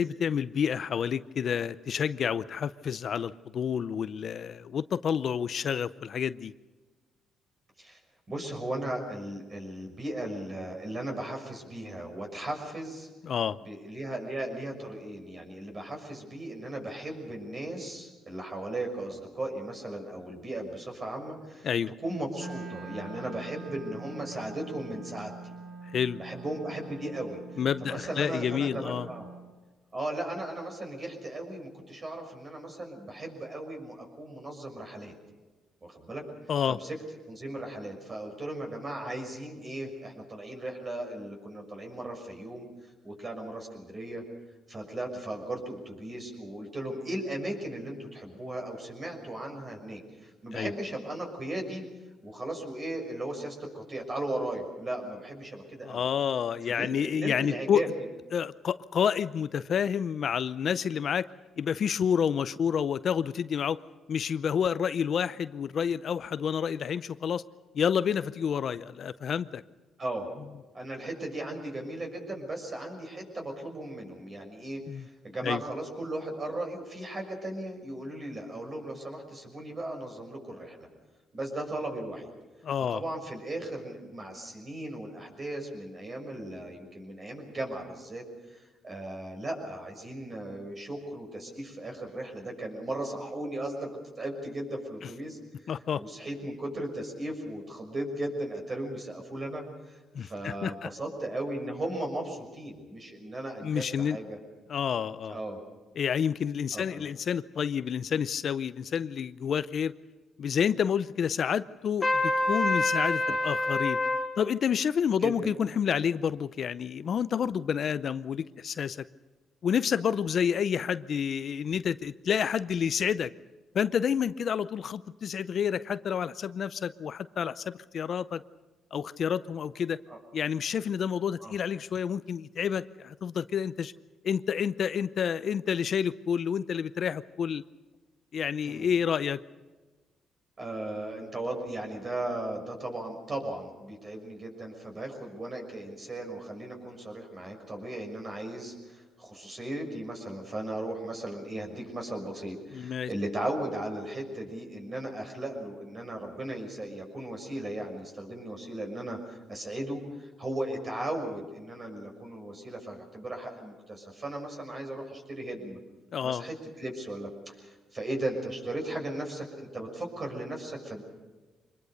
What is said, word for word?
بتعمل بيئة حواليك كده تشجّع وتحفّز على الفضول وال والتطلُّع والشغف والحاجات دي؟ بُص، هو أنا ال البيئة ال اللي أنا باحفّز بيها واتحفّز ب آه، ليها ليها ليها طريقين، يعني اللي باحفّز بيه إن أنا باحب الناس اللي حواليّا كأصدقائي مثلًا أو البيئة بصفة عامة أيوه، تكون مبسوطة، يعني أنا باحب إن هم سعادتهم من سعادتي، حلو، باحبهم باحب دي أوي، مبدأ فمثلًا أخلاقي أنا أنا جميل، أنا آه، آه. آه، لأ، أنا أنا مثلًا نجحت أوي ما كنتش أعرف إن أنا مثلًا باحب أوي م أكون منظّم رحلات، واخد بالك؟ آه، فمسكت تنظيم الرحلات، فقُلت لهم: "يا جماعة عايزين إيه؟ إحنا طالعين رحلة ال كنا طالعين مرّة الفيوم، وطلعنا مرّة إسكندرية." فطلعت فأجرت أوتوبيس، وقُلت لهم: "إيه الأماكن اللي أنتم تحبوها أو سمعتوا عنها هناك؟" ما أيوه، باحبش أبقى أنا قيادي وخلاص وإيه، اللي هو سياسة القطيع، تعالوا ورايا، لأ، ما باحبش أبقى كده أبدًا. آه، فنلت يعني نلت يعني تكو انعجاب آآ ق قائد متفاهم مع الناس اللي معاك، يبقى في شورى ومشورة وتاخد وتدّي معاهم، مش يبقى هو الرأي الواحد والرأي الأوحد وأنا رأيي اللي هيمشي وخلاص، يالّا بينا فتيجي ورايا، لأ فهمتك، آه، إمم، أنا الحتّة دي عندي جميلة جدًا، بس عندي حتّة باطلبهم منهم، يعني إيه، إمم، يا جماعة أيوه، خلاص كل واحد قال رأيه، في حاجة تانية يقولوا لي لأ، أقول لهم لو سمحت سيبوني بقى أنظّم لكم الرحلة، بس ده طلبي الوحيد. آه، فطبعًا في الآخر ن مع السنين والأحداث من أيام ال يمكن من أيام الجامعة بالذات، آآ لأ، عايزين آه، شكر وتسقيف في آخر الرحلة، ده كان مرّة صحّوني أصلًا كنت تعبت جدًا في الأوتوبيس، آه، وصحيت من كتر التسقيف واتخضيت جدًا أتاريهم بيسقّفوا لي أنا. فاتبسطت أوي إن هُم مبسوطين، مش إن أنا مش أنجزت إن أنت حاجة. آه، آه. آه، يعني يمكن آه الإنسان ف الإنسان الطيب، الإنسان السَوِي، الإنسان اللي جواه خير، ب زي أنت ما قُلت كده سعادته بتكون من سعادة الآخرين. طَب أنت مش شايف إن الموضوع ممكن جدًا. يكون حِمل عليك برضُك يعني؟ ما هو أنت برضُك بني آدم وليك إحساسك ونِفْسك برضُك زي أي حد إن أنت ت تلاقي حد اللي يسعدك، فأنت دايمًا كده على طول الخط بتسعد غيرك حتى لو على حساب نَفْسك وحتى على حساب اختياراتك أو اختياراتهم أو كده، آه، يعني مش شايف إن ده الموضوع ده تقيل آه. عليك شوية وممكن يتعبك، هتفضل كده أنت ش أنت أنت أنت أنت اللي شايل الكُلّ وأنت اللي بتريّح الكُلّ، يعني إمم. إيه رأيك؟ آآ أنت واض يعني ده ده طبعًا، طبعًا بيتعبني جدًا، فباخد وأنا كإنسان وخلّيني أكون صريح معاك، طبيعي إن أنا عايز خصوصيتي مثلًا، فأنا أروح مثلًا إيه، هادّيك مثل بسيط، ماشي، اللي اتعوّد على الحتّة دي إن أنا أخلق له إن أنا ربنا يس يكون وسيلة يعني يستخدمني وسيلة إن أنا أسعده، هو اتعوّد إن أنا اللي أكون الوسيلة فاعتبرها حق مُكتسب، فأنا مثلًا عايز أروح أشتري هدمة، مثلًا آه، حتّة لبس والّا فإيه ده أنت اشتريت حاجة لنَفْسك، أنت بتفكّر لنَفْسك ف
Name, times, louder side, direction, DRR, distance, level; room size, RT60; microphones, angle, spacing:
voice 1, 0.0-6.5 13.2-13.6 21.6-21.9 25.9-26.2 27.6-29.1 36.5-36.8 50.5-50.7 55.8-57.8 58.3-61.3 61.6-63.8 64.1-67.4 67.7-69.6 74.9-75.0 75.4-75.6 82.6-83.0 95.7-96.0 100.1-100.9 103.6-104.2 104.7-105.4 106.0-109.9 110.4-114.0 114.4-119.0 119.6-123.3 123.7-128.4 128.9-130.0 130.3-133.9 134.2-137.6 138.3-139.4 152.7-153.1 166.1-166.4, left 8 dB, 55° left, 15 dB, 0.6 m, -29 dB
voice 2, 8.3-13.1 13.6-21.7 22.0-25.3 26.2-27.4 27.8-29.3 29.9-35.1 35.9-36.2 36.7-37.0 37.3-42.7 43.0-44.2 44.7-51.8 52.2-56.1 56.7-57.9 70.0-70.3 70.7-80.9 81.3-82.3 82.9-93.9 94.2-95.4 95.6-104.4 105.3-105.6 106.7-107.1 113.2-113.4 115.2-115.3 130.1-130.2 131.4-131.6 138.6-138.9 140.6-165.8 166.2-171.0, right 1 dB, 35° right, 3 dB, 6.3 m, -37 dB
Wind instrument woodwind instrument, 22.3-29.5, right 3 dB, 55° right, 7.2 m, -44 dB
Trumpet, 112.0-114.3, left 2 dB, 25° left, 2.9 m, -26 dB
25.0 x 21.0 x 6.6 m, 1.2 s
cardioid pair, 90°, 0 cm